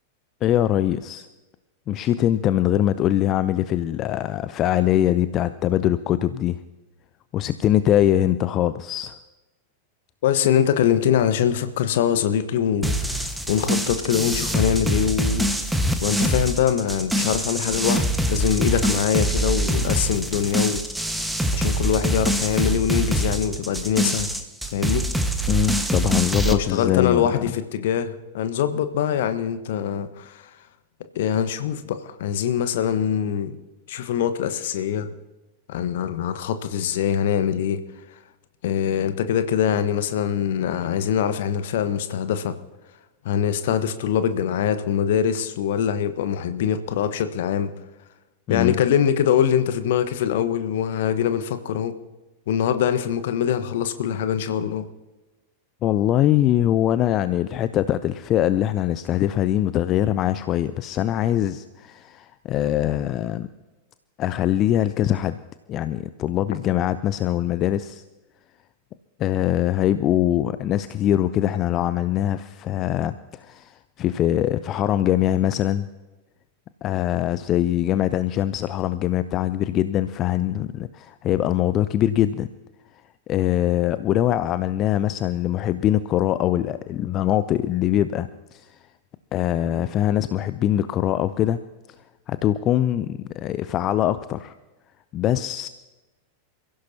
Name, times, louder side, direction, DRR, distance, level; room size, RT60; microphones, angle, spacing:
voice 1, 0.4-1.3 1.9-6.6 7.3-9.2 25.5-27.4 48.5-48.8 55.8-63.5 64.2-65.4 65.7-68.0 69.2-75.9 76.8-82.5 83.3-88.8 89.3-91.6 92.3-94.5 95.1-95.7, left 12 dB, 35° left, 14 dB, 0.6 m, -22 dB
voice 2, 10.2-15.5 16.0-20.8 21.5-24.3 24.7-25.1 26.4-30.5 31.1-33.6 33.9-35.1 35.7-37.8 38.6-42.5 43.2-47.7 48.5-51.9 52.5-54.9, left 9 dB, 55° left, 10 dB, 1.2 m, -23 dB
sound 1, 12.8-26.5, right 1 dB, 5° right, 1.4 m, -24 dB
28.5 x 16.0 x 2.9 m, 1.1 s
figure-of-eight pair, 90°, 0 cm